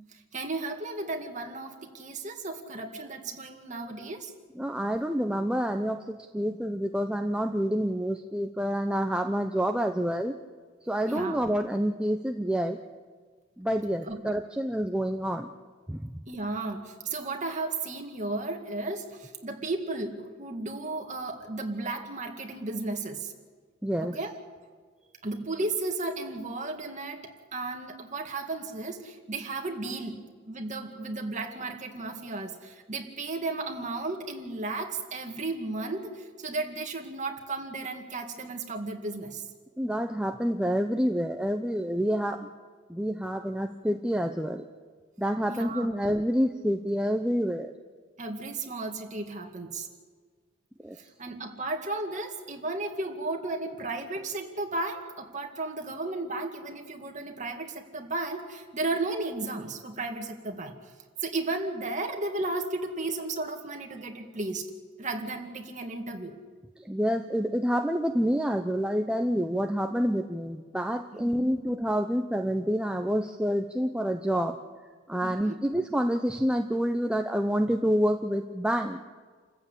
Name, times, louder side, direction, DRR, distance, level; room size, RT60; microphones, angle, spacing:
voice 1, 0.0-4.3 11.1-11.4 14.1-14.2 16.3-23.3 24.1-24.4 25.2-39.4 45.5-45.9 48.2-49.9 51.0-60.8 61.2-64.7 65.0-66.4 71.2-71.5 75.2-75.6, right 2 dB, 40° right, 3 dB, 2.3 m, -34 dB
voice 2, 4.6-10.3 10.9-12.8 13.6-15.5 15.9-16.1 23.8-24.2 39.8-42.5 42.9-44.7 45.2-47.7 50.8-51.0 66.8-74.6 75.1-79.0, equal, 5° right, 4 dB, 0.7 m, -28 dB
28.5 x 14.5 x 8.5 m, 1.5 s
head